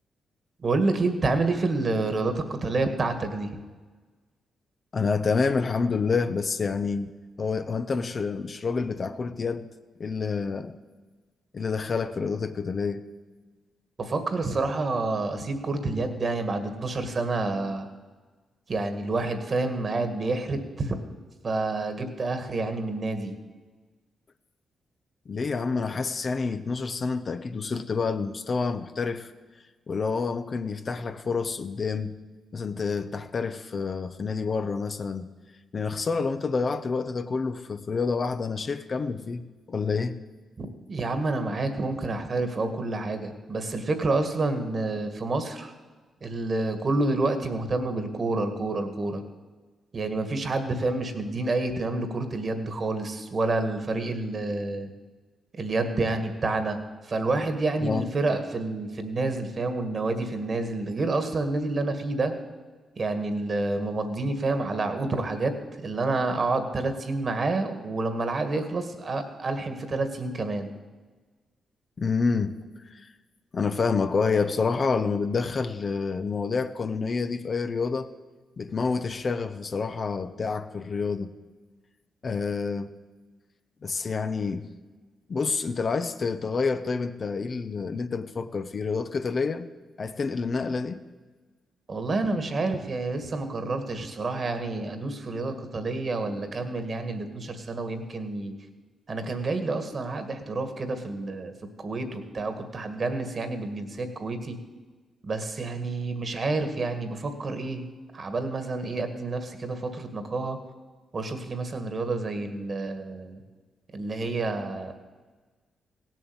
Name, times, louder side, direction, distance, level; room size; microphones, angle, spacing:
voice 1, 0.6-3.6 14.0-17.9 18.7-21.0 21.4-23.3 40.6-45.7 46.2-49.2 49.9-54.9 55.6-62.3 63.0-65.5 65.8-70.7 91.9-98.5 99.1-104.6 105.2-107.9 108.1-110.6 111.1-113.4 113.9-114.9, right 3 dB, 50° right, 2.0 m, -28 dB
voice 2, 4.9-7.1 7.4-9.7 10.0-10.8 11.5-13.1 25.3-29.3 29.9-32.1 32.5-35.3 35.7-40.2 57.8-58.0 72.0-72.6 72.9-73.1 73.5-78.1 78.6-81.3 82.2-82.9 83.8-84.7 85.3-89.7 90.0-91.0, left 4 dB, 50° left, 0.9 m, -28 dB
16.5 x 7.6 x 8.0 m
supercardioid pair, 50°, 0 cm